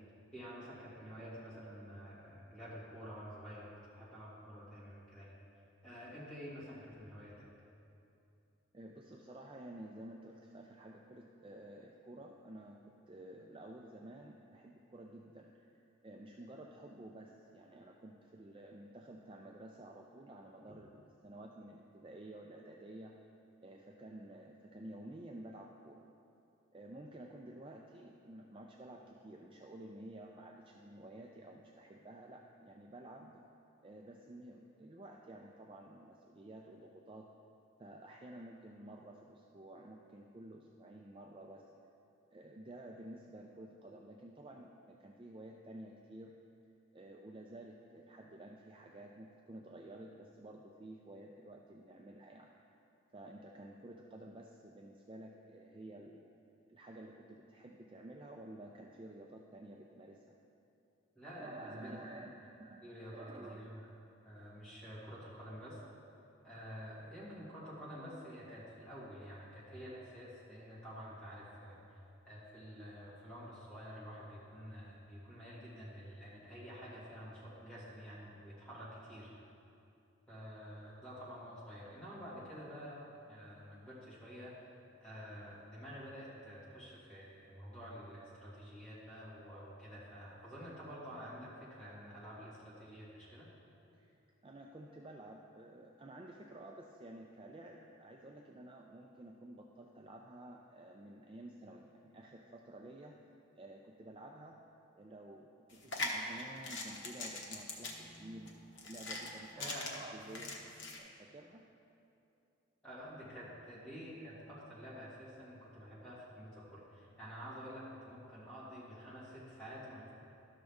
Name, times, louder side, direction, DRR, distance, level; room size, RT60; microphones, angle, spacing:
voice 1, 0.3-5.3 5.8-7.5 61.1-62.0 62.4-62.5 62.8-63.9 64.2-65.8 66.4-72.0 72.2-79.3 80.3-84.7 85.0-93.5 109.6-109.9 112.8-120.1, equal, 5° left, -9 dB, 2.1 m, -49 dB
voice 2, 8.7-15.7 16.0-23.1 23.6-26.1 26.7-33.4 33.8-37.3 37.8-41.6 42.3-46.3 46.9-52.5 53.1-56.2 56.7-60.4 61.4-62.3 62.6-63.9 93.9-94.2 94.4-103.2 103.6-104.6 104.9-108.5 108.8-109.7 109.9-110.6 111.0-111.7, right 1 dB, 25° right, 1 dB, 0.3 m, -52 dB
Opening Pill Bottle, 105.7-111.0, left 2 dB, 60° left, 1.0 m, -42 dB
12.0 x 6.3 x 3.5 m, 2.7 s
head